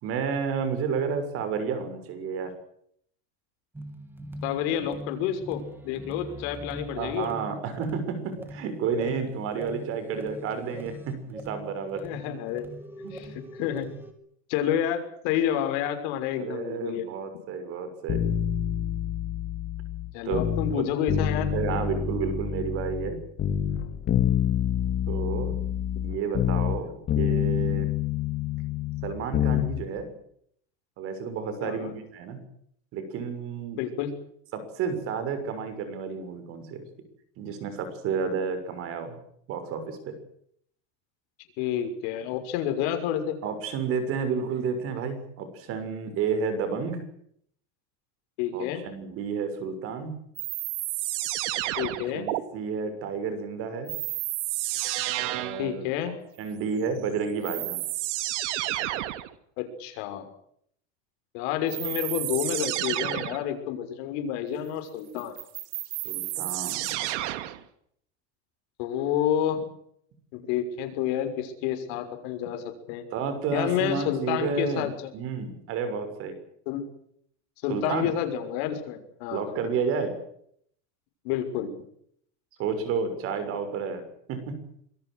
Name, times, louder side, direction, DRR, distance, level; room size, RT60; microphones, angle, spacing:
voice 1, 0.0-2.5 6.9-12.3 13.0-13.4 16.4-18.2 20.2-20.4 21.5-23.2 25.1-25.6 26.0-27.9 29.0-30.1 31.0-32.4 32.9-33.8 34.5-36.8 37.4-39.2 39.5-40.1 43.4-47.0 48.5-50.1 51.8-53.9 55.2-57.8 66.0-67.1 73.1-74.9 75.1-76.4 77.7-78.1 79.3-80.2 82.6-84.0 84.3-84.6, right 6 dB, 40° right, 10 dB, 6.5 m, -31 dB
sound 1, 3.7-14.1, equal, 5° right, 3.2 m, -42 dB
voice 2, 4.4-7.4 12.0-12.7 13.1-13.9 14.5-17.1 20.1-21.5 31.6-31.9 33.8-34.1 41.6-43.4 48.4-48.8 51.8-52.3 55.6-56.1 59.6-60.3 61.3-65.3 68.8-69.6 70.3-73.0 73.5-74.9 76.7-76.8 77.6-79.6 81.2-81.7, left 10 dB, 60° left, 8 dB, 6.3 m, -29 dB
sound 2, 18.1-20.8 21.1-23.1 23.4-26.8 27.1-29.7 30.0-30.1, left 10 dB, 30° left, 2.7 m, -27 dB
sound 3, 50.4-52.4 53.9-55.7 57.0-57.1 57.4-59.3 61.7-63.5 65.2-67.6, right 17 dB, 80° right, 2.7 m, -31 dB
26.5 x 22.0 x 6.6 m, 0.69 s
cardioid pair, 175°, 35 cm